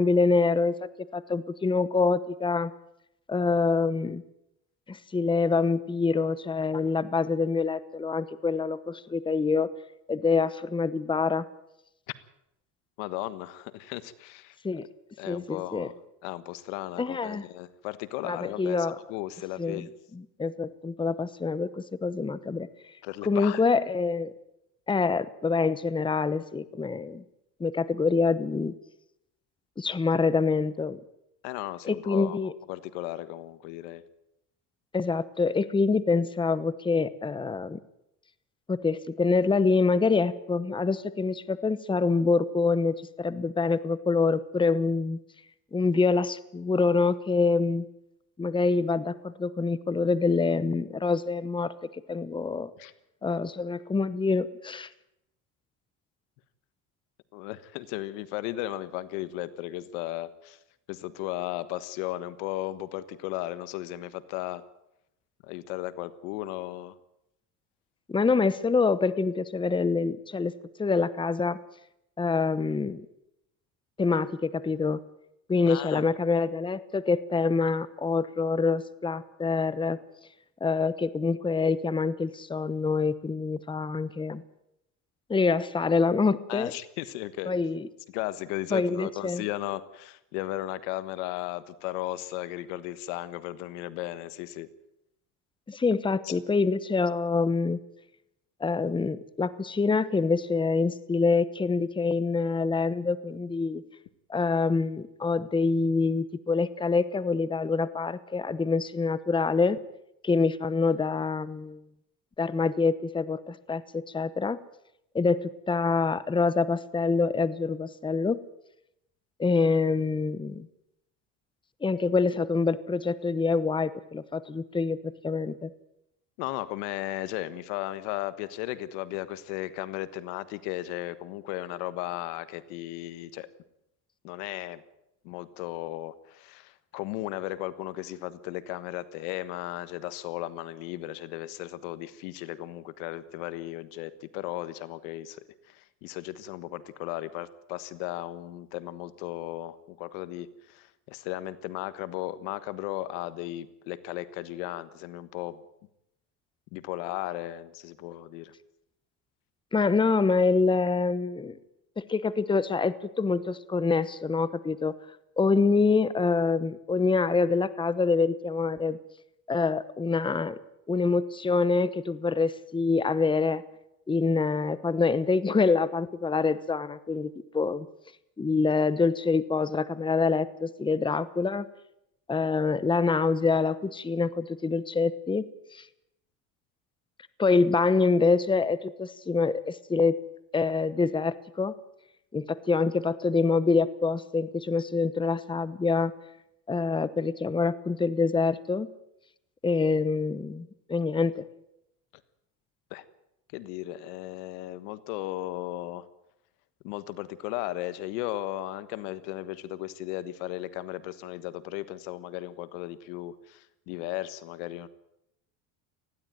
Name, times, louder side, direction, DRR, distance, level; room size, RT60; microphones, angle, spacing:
voice 1, 0.0-2.7 3.3-4.2 4.9-9.7 10.1-11.4 14.6-14.9 15.3-15.9 17.0-17.4 18.2-19.0 19.6-19.9 20.1-22.7 23.2-24.3 24.9-27.2 27.6-28.7 29.8-31.0 31.8-32.5 34.9-37.8 38.7-45.2 45.7-47.8 48.4-51.7 52.1-52.7 53.2-54.9 68.1-70.5 70.8-71.6 72.2-73.1 74.0-75.0 75.5-80.0 80.6-84.4 85.3-86.7 87.5-87.9 88.7-89.4 95.7-97.8 98.6-103.8 104.3-109.8 110.2-111.8 112.4-114.6 115.1-118.4 119.4-120.7 121.8-125.7 159.7-161.6 162.0-165.0 165.4-169.0 169.5-170.6 170.9-173.6 174.1-177.9 178.4-181.7 182.3-185.8 187.4-190.2 190.5-191.7 192.3-196.1 196.7-198.9 199.6-201.5, left 4 dB, 15° left, 16 dB, 1.0 m, -26 dB
voice 2, 13.0-14.6 15.2-19.9 23.0-23.6 31.4-34.0 52.8-52.9 57.3-60.6 60.9-64.6 65.4-67.0 75.6-76.0 86.5-87.5 88.1-94.7 95.9-96.0 96.2-96.3 126.4-133.5 134.2-134.8 135.2-155.6 156.7-158.5 202.9-203.0 203.5-206.1 206.8-214.9, left 15 dB, 85° left, 15 dB, 1.4 m, -35 dB
20.0 x 15.5 x 9.3 m, 0.83 s
cardioid pair, 115°, 35 cm